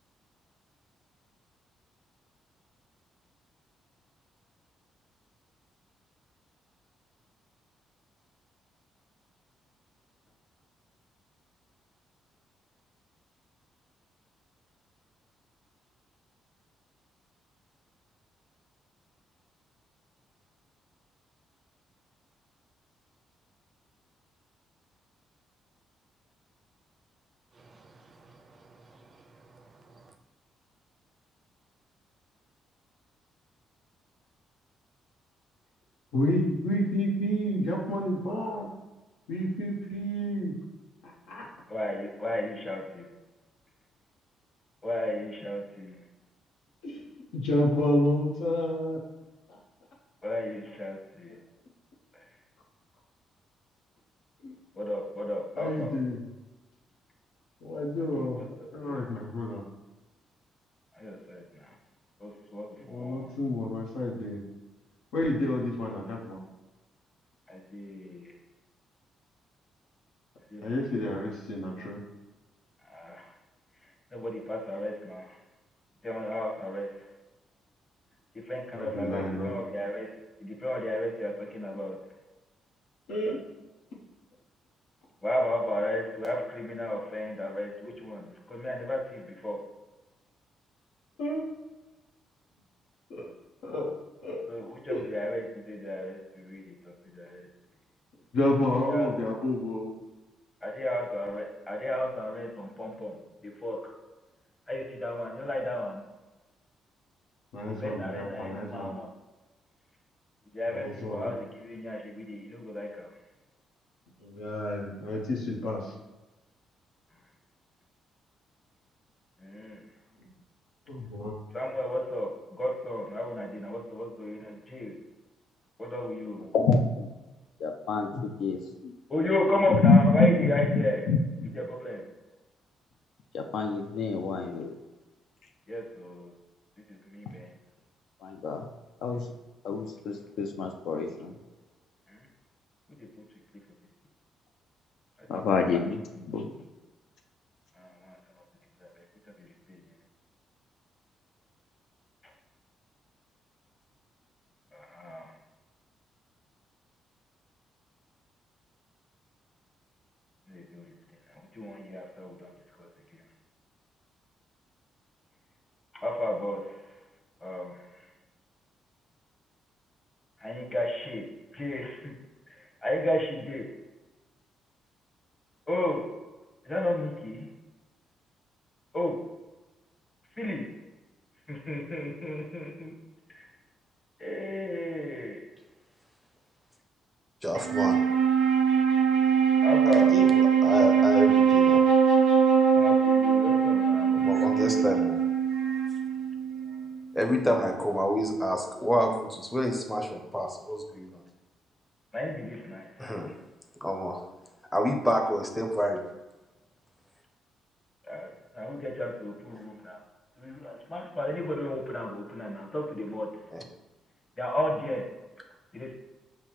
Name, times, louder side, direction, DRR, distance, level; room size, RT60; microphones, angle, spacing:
voice 1, 27.6-30.1, right 3 dB, 40° right, 7 dB, 0.4 m, -56 dB
voice 2, 36.1-38.7 39.3-40.5 41.0-41.4 46.8-49.0 49.5-49.6 54.4-54.5 55.6-56.2 57.6-58.4 58.7-59.6 62.9-64.4 65.1-66.4 70.6-72.0 78.7-79.5 83.1-83.4 87.8-88.0 91.2-91.4 93.1-93.3 93.6-93.9 94.2-94.4 94.9-95.1 98.3-99.9 107.5-108.9 110.7-111.4 114.2-115.9 120.2-120.3 120.9-121.3 128.1-128.2, left 1 dB, 90° left, -2 dB, 0.9 m, -30 dB
voice 3, 41.7-43.0 44.8-46.0 50.2-51.3 54.8-55.9 58.8-59.0 61.0-61.4 62.2-63.2 67.5-68.2 70.5-70.6 72.9-73.2 74.1-75.2 76.0-76.9 78.5-80.1 80.4-81.9 85.2-89.6 94.5-95.4 95.7-96.6 97.1-97.4 98.9-99.1 100.6-103.1 103.6-103.8 104.7-106.0 107.7-109.1 110.5-113.1 119.5-119.7 121.5-122.3 122.6-124.9 125.8-126.4 129.1-131.0 131.8-132.0 135.7-136.3 137.1-137.4 145.3-145.4 155.0-155.2 160.5-160.8 161.6-162.5 166.0-166.6 167.4-167.7 170.4-171.2 171.5-172.1 172.8-173.6 175.7-176.0 176.7-177.4 178.9-179.1 180.4-180.6 181.5-182.9 184.2-185.4 189.6-190.1 192.7-194.5 202.1-203.1 208.1-208.3 208.5-210.0 210.4-213.3 214.4-215.0 215.7-215.9, left 1 dB, 20° left, 0 dB, 1.0 m, -33 dB
voice 4, 126.5-127.1 127.6-129.3 129.7-131.5 133.3-134.7 138.2-138.7 139.0-139.3 139.6-141.3 145.3-146.5, left 3 dB, 75° left, 3 dB, 0.4 m, -27 dB
voice 5, 187.4-188.0 189.9-191.8 194.1-195.2 197.1-201.2 203.0-203.3 203.8-204.2 204.7-206.0 213.5-213.6, equal, 5° left, 2 dB, 0.6 m, -28 dB
Wind instrument woodwind instrument, 187.5-197.0, right 7 dB, 90° right, 0.6 m, -22 dB
5.4 x 2.1 x 3.0 m, 1.1 s
cardioid pair, 90°, 0 cm